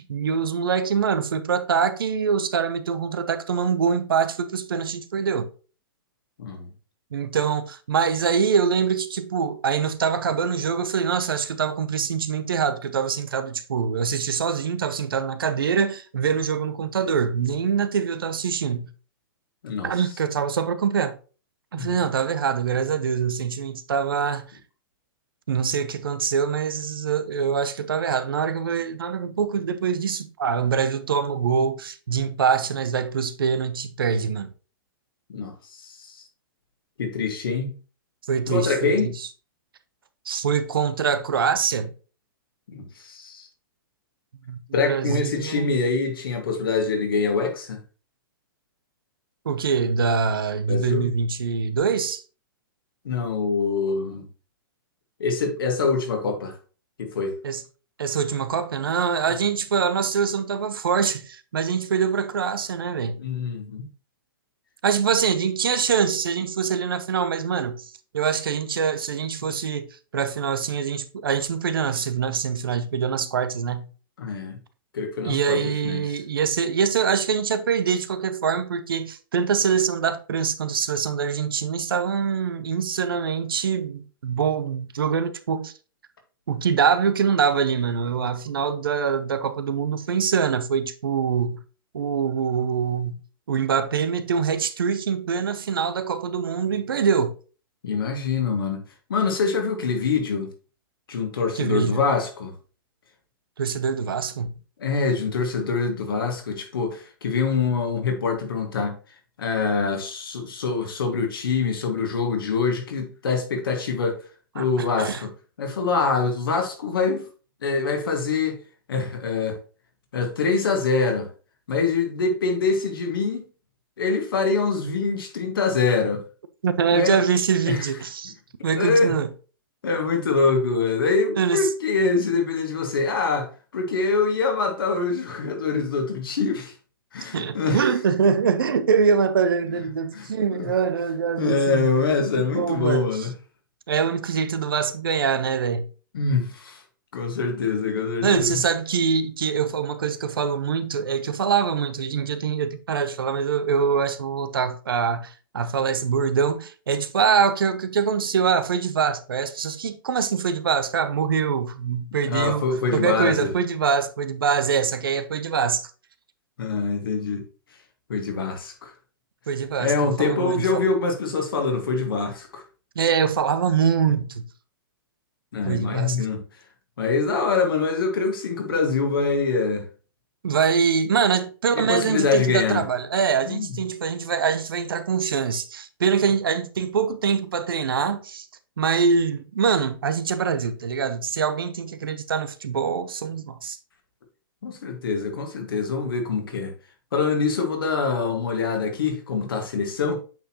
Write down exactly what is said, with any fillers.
E os moleques, mano, foi pro ataque e os caras meteu um contra-ataque, tomamos um gol, empate, foi pros pênaltis e a gente perdeu. Hum. Então, mas aí eu lembro que, tipo, aí não tava acabando o jogo, eu falei, nossa, acho que eu tava com o pressentimento errado, porque eu tava sentado, tipo, eu assisti sozinho, tava sentado na cadeira, vendo o jogo no computador. Nem na T V eu tava assistindo. Nossa. Porque eu tava só pra acompanhar. Eu falei, não, tava errado, graças a Deus, o sentimento tava... Não sei o que aconteceu, mas eu, eu acho que eu tava errado. Na hora que eu falei, na hora, um pouco depois disso, pá, o Brasil toma o gol de empate, nós vai pros pênaltis e perde, mano. Nossa. Que triste, hein? Foi triste. Contra quem? Foi contra a Croácia. Será que com esse time aí tinha a possibilidade de ele ganhar o Hexa? O quê? Da, de dois mil e vinte e dois? Não, o... Esse, essa última Copa que foi. Essa, essa última Copa? Não, a gente, tipo, a nossa seleção tava forte, mas a gente perdeu pra Croácia, né, velho? Uhum. Acho, tipo assim, a gente tinha chance se a gente fosse ali na final, mas, mano, eu acho que a gente, se a gente fosse pra final assim, a gente, a gente não perdeu na semifinal, a gente perdeu nas quartas, né? É, creio que foi nas e quartas. E aí, ia ser, ia ser, acho que a gente ia perder de qualquer forma, porque tanto a seleção da França quanto a seleção da Argentina estavam insanamente bo- jogando, tipo, o que dava e o que não dava ali, mano. A final da, da Copa do Mundo foi insana, foi, tipo, o... O Mbappé meteu um hat-trick em plena final da Copa do Mundo e perdeu. Imagina, mano. Mano, você já viu aquele vídeo de um torcedor do Vasco? Torcedor do Vasco? É, de um torcedor do Vasco, tipo, que veio um, um repórter perguntar uh, so, so, sobre o time, sobre o jogo de hoje, que tá a expectativa do Vasco. Aí falou, ah, o Vasco vai, é, vai fazer é, é, é, três a zero. Mas se dependesse de mim, ele faria uns vinte, trinta a zero. Eu já vi esse vídeo. Vai continuar. É, é muito louco, mano. Aí, por que se depender de você? Ah, porque eu ia matar os jogadores do outro time. Eu ia matar os jogadores do outro time? Ah, não, já vi. É, essa é muito boa, mano. É o único jeito do Vasco ganhar, né, velho? Hum. Com certeza, com certeza. Mano, você sabe que, que eu, uma coisa que eu falo muito, é que eu falava muito, hoje em dia eu tenho, eu tenho que parar de falar, mas eu, eu acho que vou voltar a, a falar esse bordão. É tipo, ah, o que, o que aconteceu? Ah, foi de Vasco. Aí as pessoas, que, como assim foi de Vasco? Ah, morreu, perdeu, ah, foi, foi qualquer coisa, foi de Vasco, foi de base, é, só que aí foi de Vasco. Ah, entendi. Foi de Vasco. Foi de Vasco. É, um tempo eu já ouvi algumas pessoas falando, foi de Vasco. É, eu falava muito. Ah, foi de Vasco. Mas da hora, mano. Mas eu creio que sim, que o Brasil vai... É... Vai... Mano, pelo tem menos a gente tem que dar trabalho. É, a gente tem, tipo, a gente vai, a gente vai entrar com chance. Pena que a gente, a gente tem pouco tempo pra treinar, mas, mano, a gente é Brasil, tá ligado? Se alguém tem que acreditar no futebol, somos nós. Com certeza, com certeza. Vamos ver como que é. Falando nisso, eu vou dar uma olhada aqui, como tá a seleção.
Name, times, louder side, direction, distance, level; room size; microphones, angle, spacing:
voice 1, 0.0-5.5 7.1-18.9 19.8-21.2 21.7-24.5 25.5-34.5 38.3-39.3 40.3-41.9 44.5-45.7 49.5-52.2 57.4-57.6 58.0-63.2 64.8-67.8 68.1-69.9 70.1-73.9 75.2-85.7 86.5-91.6 91.9-93.2 93.5-97.3 101.5-102.0 103.6-104.5 114.6-115.2 126.6-128.3 128.6-129.3 131.3-131.7 137.3-141.9 142.4-143.1 143.9-145.9 148.2-162.6 162.9-165.8 169.5-170.8 173.0-174.5 175.6-176.2 180.4-188.5 188.8-193.8, right 6 dB, 80° right, 0.7 m, -24 dB
voice 2, 6.4-6.7 19.6-19.9 21.7-22.0 35.3-36.2 37.0-37.7 38.5-39.1 42.7-43.5 44.7-47.8 50.7-51.1 53.0-54.3 55.2-56.5 57.0-57.3 63.2-63.8 74.2-74.6 74.9-76.2 97.8-98.8 99.1-100.5 101.1-102.5 104.8-109.0 109.4-114.2 114.5-115.3 115.6-117.2 117.6-118.6 118.9-119.6 120.1-121.3 121.7-123.4 124.0-126.2 126.9-127.2 127.7-127.8 128.7-129.1 129.8-136.7 137.1-137.9 140.1-140.7 141.4-143.3 146.1-146.8 147.1-148.6 162.2-163.5 166.6-167.4 168.1-168.9 169.8-172.6 175.5-176.4 177.0-179.9 181.7-182.8 183.4-183.7 194.6-196.7 197.1-200.2, left 4 dB, 75° left, 1.8 m, -24 dB
8.1 x 4.3 x 3.0 m
hypercardioid pair, 120°, 12 cm